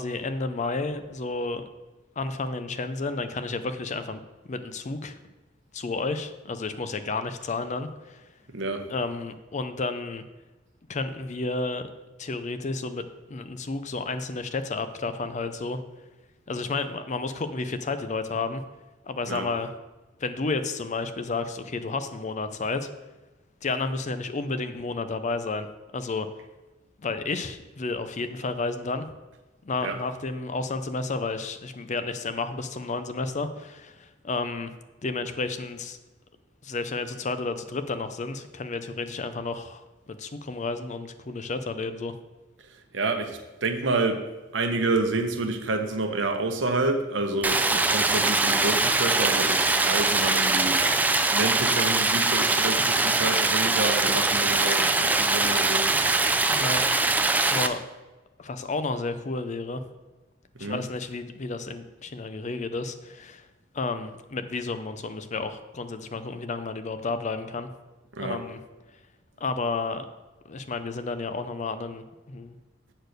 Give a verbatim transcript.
Ende Mai, so Anfang in Shenzhen, dann kann ich ja wirklich einfach mit dem Zug zu euch, also ich muss ja gar nicht zahlen dann. Ja. Ähm, und dann könnten wir theoretisch so mit einem Zug so einzelne Städte abklappern halt so. Also ich meine, man muss gucken, wie viel Zeit die Leute haben, aber sag ja. mal, wenn du jetzt zum Beispiel sagst, okay, du hast einen Monat Zeit, die anderen müssen ja nicht unbedingt einen Monat dabei sein. Also, weil ich will auf jeden Fall reisen dann, nach, ja. nach dem Auslandssemester, weil ich, ich werde nichts mehr machen bis zum neuen Semester. Ähm, dementsprechend, selbst wenn wir zu zweit oder zu dritt dann noch sind, können wir theoretisch einfach noch mit Zug rumreisen und coole Städte erleben. So. Ja, ich denke mal, einige Sehenswürdigkeiten sind auch eher außerhalb. Also, ich kann natürlich die großen Städte, aber also die ländliche Gebiete was auch noch sehr cool wäre, ich mhm. weiß nicht, wie, wie das in China geregelt ist, ähm, mit Visum und so müssen wir auch grundsätzlich mal gucken, wie lange man überhaupt da bleiben kann. Mhm. Ähm, aber ich meine, wir sind dann ja auch nochmal an einem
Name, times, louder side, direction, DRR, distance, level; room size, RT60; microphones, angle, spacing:
voice 1, 0.0-1.6 2.2-4.2 4.5-5.2 5.7-8.3 8.9-10.2 10.9-11.9 12.2-15.8 16.5-18.6 19.0-19.7 20.2-22.9 23.6-25.7 25.9-26.3 27.0-29.1 29.6-34.7 35.0-36.0 36.6-42.1 56.5-56.8 57.5-57.8 58.4-59.8 60.6-63.5 63.7-67.7 68.2-68.6 69.4-70.1 70.5-72.6, left 3 dB, 40° left, 10 dB, 0.5 m, -31 dB
voice 2, 8.5-8.9 19.3-19.5 29.8-30.0 42.9-44.3 44.5-50.9 51.3-55.9 60.6-60.8 68.1-68.4, right 2 dB, 75° right, 6 dB, 0.9 m, -28 dB
Stream, 47.4-57.7, right 3 dB, 10° right, 0.3 m, -22 dB
8.0 x 4.4 x 6.4 m, 1.2 s
head